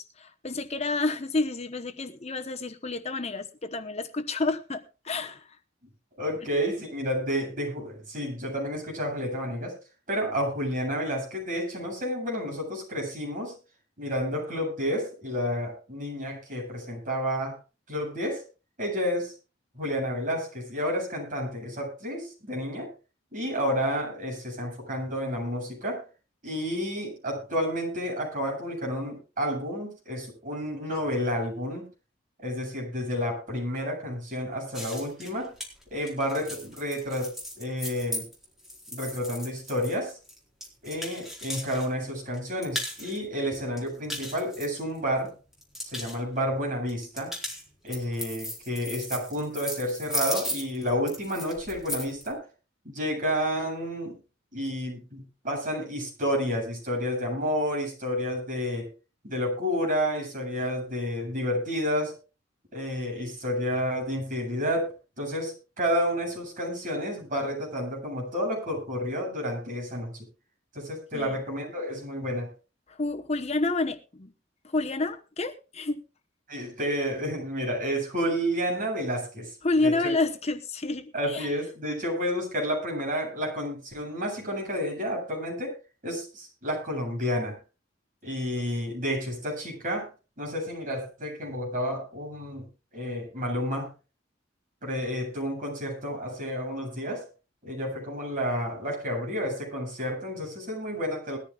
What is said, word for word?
Pensé que era, sí, sí, sí, pensé que ibas a decir Julieta Vanegas, que también la escucho. Ok, sí, mira, de, de Ju- sí, yo también he escuchado a Julieta Vanegas, pero a Juliana Velázquez, de hecho, no sé, bueno, nosotros crecimos mirando Club diez y la niña que presentaba Club diez, ella es Juliana Velázquez y ahora es cantante, es actriz de niña y ahora eh, se está enfocando en la música y actualmente acaba de publicar un álbum, es un novel álbum, es decir, desde la primera canción hasta la última eh, va ret- retras- eh, retratando historias eh, en cada una de sus canciones. Y el escenario principal es un bar, se llama el Bar Buenavista, eh, que está a punto de ser cerrado. Y la última noche del Buenavista llegan y pasan historias, historias de amor, historias de, de locura, historias de divertidas, eh, historias de infidelidad. Entonces, cada una de sus canciones va retratando como todo lo que ocurrió durante esa noche. Entonces, te la Eh, recomiendo, es muy buena. Ju- Juliana Vane... ¿Juliana qué? Sí, te- mira, es Juliana Velázquez. De Juliana hecho, Velázquez, sí. así es. De hecho, puedes buscar la primera, la canción más icónica de ella actualmente es La Colombiana. Y de hecho, esta chica, no sé si miraste que en Bogotá va un eh, Maluma pre- eh, tuvo un concierto hace unos días. Ella fue como la, la que abrió este concierto, entonces es muy buena. Te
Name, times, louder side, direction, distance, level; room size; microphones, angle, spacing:
voice 1, 0.0-5.5 71.1-71.3 73.0-74.3 74.7-76.0 79.6-81.5, left 3 dB, 35° left, 1.0 m, -29 dB
voice 2, 6.2-9.8 10.1-13.5 14.0-17.6 17.9-18.4 18.8-19.3 19.7-22.9 23.3-26.0 26.4-31.9 32.4-35.6 35.9-38.3 38.9-40.2 40.8-45.3 45.8-47.3 47.8-52.5 52.8-54.2 54.5-58.9 59.2-62.1 62.7-70.3 70.7-72.5 76.5-79.5 79.8-80.2 81.1-85.8 86.0-87.6 88.2-90.1 90.4-92.6 92.9-93.9 94.8-97.3 97.6-101.4, equal, 45° right, 7.9 m, -30 dB
sound 1, 34.7-41.9 42.2-43.2 43.5-45.2 45.5-46.2 46.9-52.3, equal, ahead, 4.4 m, -36 dB
21.0 x 13.5 x 2.4 m
head